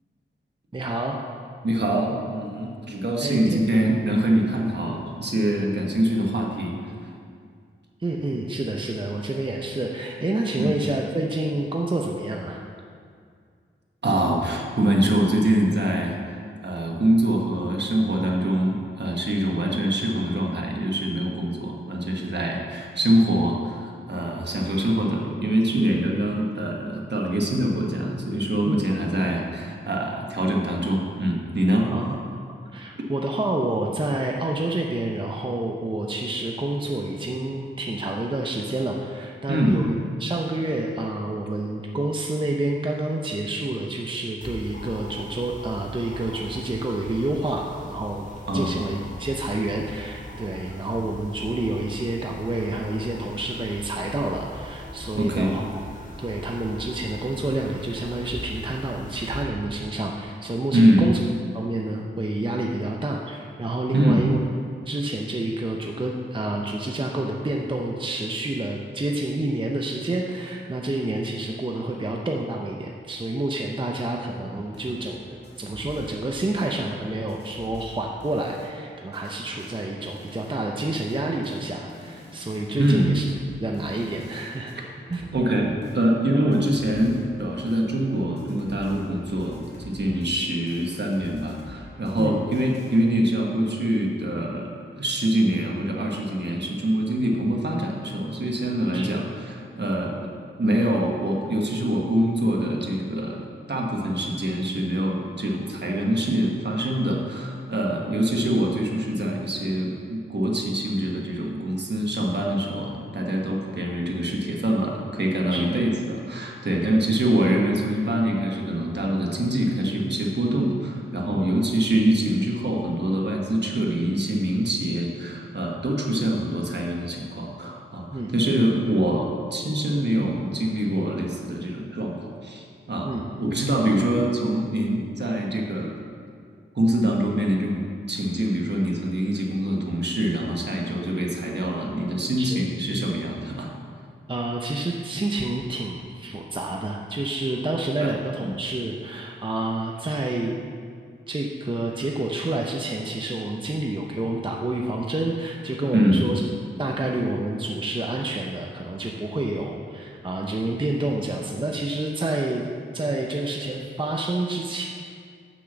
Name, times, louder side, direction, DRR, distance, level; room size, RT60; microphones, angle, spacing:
voice 1, 0.7-1.2 3.2-3.6 8.0-12.6 28.6-29.0 31.9-32.2 32.7-39.9 40.2-48.3 48.5-55.8 56.2-61.2 61.5-64.4 64.9-75.2 75.6-83.3 83.6-84.7 85.1-85.2 90.1-90.2 92.2-92.5 98.9-99.1 115.5-115.8 116.9-117.0 121.3-121.5 128.1-128.3 133.0-133.3 142.4-142.6 144.3-150.5 151.3-156.4 156.8-164.8, right 2 dB, 25° right, 1 dB, 0.6 m, -28 dB
voice 2, 1.6-7.1 10.6-10.7 14.0-32.0 39.5-39.8 48.5-48.8 55.1-55.5 60.7-61.1 63.9-64.2 82.7-83.1 85.3-100.3 100.6-103.4 103.7-133.1 133.4-135.9 136.7-143.7 148.0-148.1 148.4-148.5 155.9-156.3, right 1 dB, 55° right, -1 dB, 1.3 m, -24 dB
sound 1, 44.4-59.4, left 1 dB, 40° left, 1.3 m, -40 dB
sound 2, 74.5-93.0, left 1 dB, 55° left, 1.9 m, -47 dB
6.1 x 6.0 x 7.1 m, 2.2 s
wide cardioid pair, 85°, 21 cm